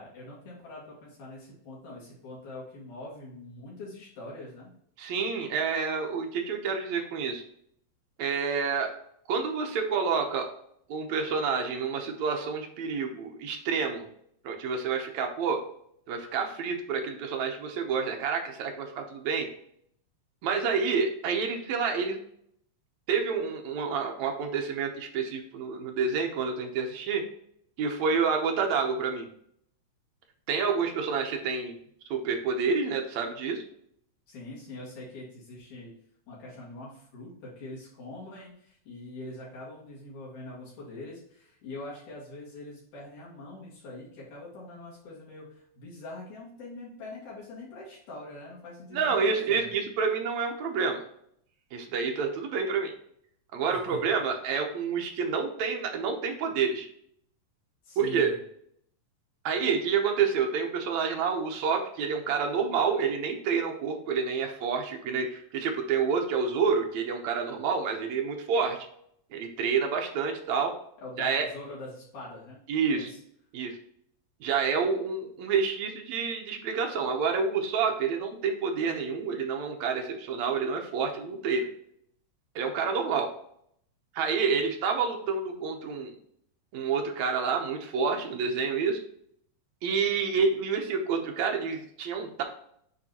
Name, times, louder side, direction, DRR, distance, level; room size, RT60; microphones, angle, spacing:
voice 1, 0.0-4.7 34.3-35.9 36.3-49.7 53.7-54.1 57.8-58.3 71.0-72.6 72.9-73.2, left 2 dB, 80° left, -6 dB, 3.4 m, -43 dB
voice 2, 5.0-7.4 8.2-8.9 9.3-10.5 10.9-14.0 14.4-15.6 16.1-19.5 20.4-22.2 23.1-27.2 27.8-29.3 30.5-31.8 32.1-33.6 48.9-51.0 51.7-52.9 53.5-56.9 58.0-58.3 59.4-68.8 69.3-70.7 71.2-71.5 72.7-73.1 73.5-73.8 74.4-81.7 82.6-83.3 84.1-86.1 86.7-89.0 89.8-92.4, right 5 dB, 70° right, 3 dB, 2.1 m, -28 dB
8.7 x 3.8 x 2.9 m, 0.68 s
omnidirectional pair, 3.5 m